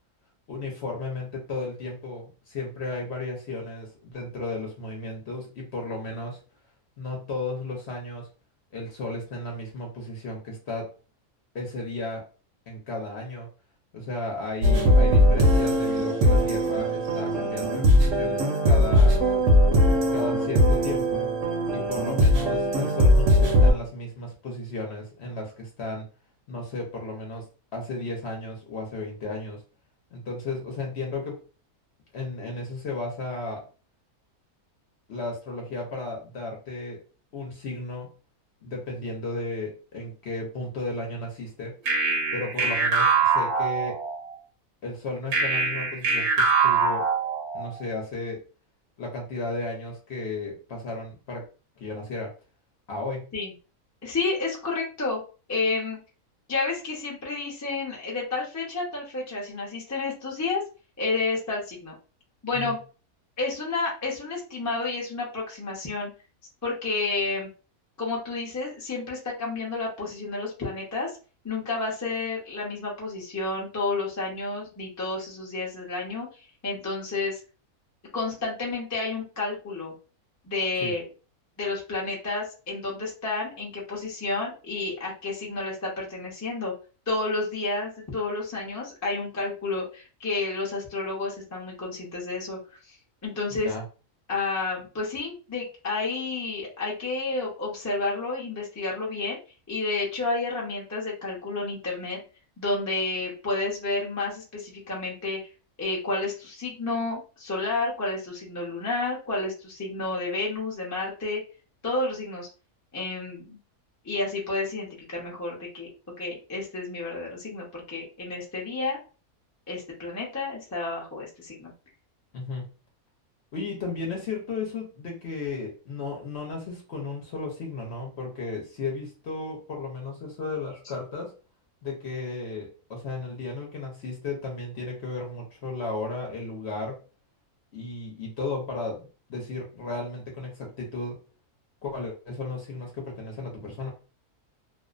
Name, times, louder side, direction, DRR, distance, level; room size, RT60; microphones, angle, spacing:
voice 1, 0.5-6.4 7.0-8.3 8.7-10.9 11.5-12.3 12.7-13.5 13.9-19.2 20.1-21.3 21.7-26.1 26.5-27.5 27.7-29.6 30.1-31.4 32.1-33.6 35.1-37.0 37.3-38.1 38.6-41.8 42.3-44.0 44.8-47.1 47.5-48.4 49.0-51.5 51.8-52.3 52.9-53.3 62.5-62.7 80.8-80.9 93.6-93.8 122.3-122.7 123.5-131.3 131.8-137.0 137.7-141.2 141.8-143.9, left 2 dB, 55° left, 0 dB, 0.8 m, -34 dB
sound 1, 14.6-23.7, equal, 70° right, 0.9 m, -20 dB
sound 2, 41.9-44.4 45.3-47.8, right 5 dB, 85° right, 1.2 m, -24 dB
voice 2, 54.0-55.2 55.5-56.0 56.5-60.6 61.0-61.9 62.4-62.8 63.4-66.1 66.6-67.5 68.0-71.1 71.4-76.3 76.6-77.4 78.1-79.9 80.4-81.0 81.6-86.7 87.1-93.0 93.2-93.7 94.3-99.4 99.7-102.2 102.6-105.4 105.8-111.4 111.8-112.5 112.9-113.6 114.0-115.9 116.2-119.0 119.7-121.7, left 3 dB, 25° left, -3 dB, 0.4 m, -30 dB
2.5 x 2.0 x 2.4 m, 0.35 s
omnidirectional pair, 1.6 m